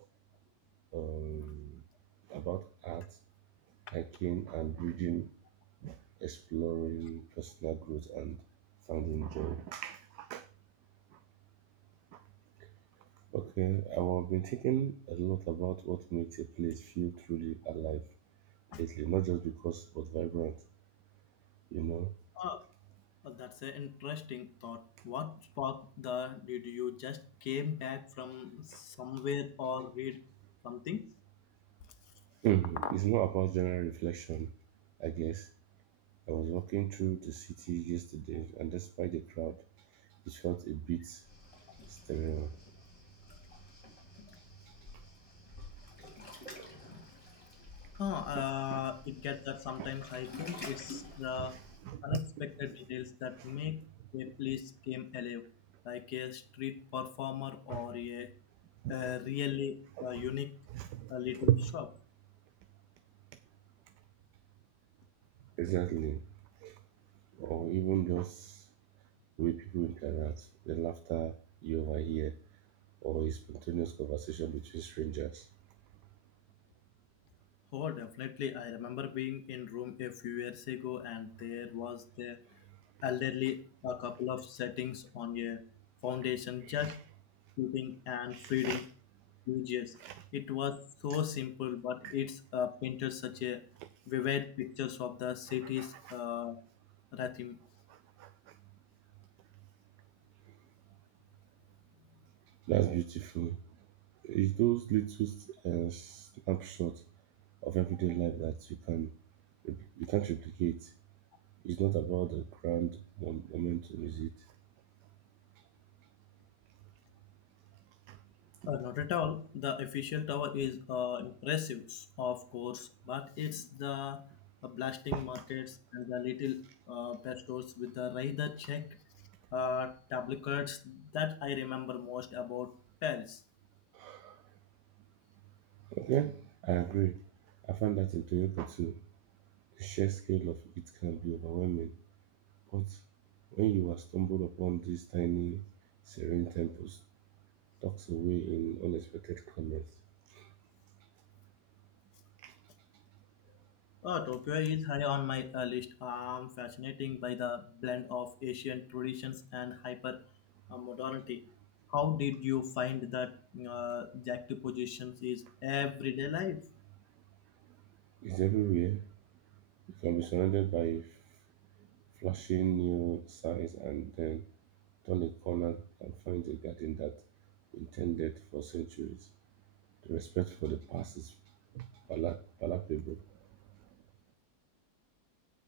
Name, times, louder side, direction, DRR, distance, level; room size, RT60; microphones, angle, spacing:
voice 1, 0.9-1.8 2.3-3.0 3.9-5.3 5.8-6.0 6.2-8.4 8.9-10.5 12.1-12.2 13.3-18.0 18.8-20.5 21.7-22.1 28.7-28.8 32.4-34.5 35.0-35.5 36.3-39.6 40.3-41.2 41.9-42.5 48.3-48.4 48.7-48.8 49.8-49.9 51.4-52.2 53.4-53.6 57.7-57.9 58.8-59.3 60.0-60.3 60.7-61.7 65.6-66.2 66.6-66.8 67.4-68.7 69.4-71.3 71.6-72.3 73.0-75.5 86.6-87.0 88.3-88.8 90.0-90.1 92.0-92.1 95.6-96.1 97.9-98.5 102.7-103.6 104.2-107.0 107.6-109.1 109.6-110.9 111.6-114.3 118.1-118.2 125.1-125.4 133.9-134.4 135.9-137.2 137.7-139.0 139.8-141.9 142.7-143.0 143.5-145.6 146.1-147.0 147.8-149.8 150.3-150.5 152.4-152.5 168.2-169.0 170.0-171.2 172.2-174.4 175.0-177.2 177.7-179.3 180.0-181.3 181.7-183.2, right 13 dB, 85° right, 12 dB, 1.2 m, -34 dB
voice 2, 23.2-30.2 30.6-31.0 48.0-51.6 52.0-53.8 54.1-55.5 55.8-58.3 58.9-60.5 61.1-61.8 77.7-82.4 83.0-85.6 86.0-86.9 87.6-88.8 89.5-90.0 90.3-93.6 94.1-96.6 97.1-97.6 118.7-124.2 124.6-128.9 129.5-132.7 133.0-133.4 154.0-160.2 160.7-161.4 161.9-166.6, left 9 dB, 80° left, 11 dB, 1.3 m, -37 dB
Waves surf, 41.2-51.8, left 1 dB, 20° left, 2.8 m, -51 dB
9.1 x 5.4 x 6.6 m, 0.43 s
omnidirectional pair, 1.7 m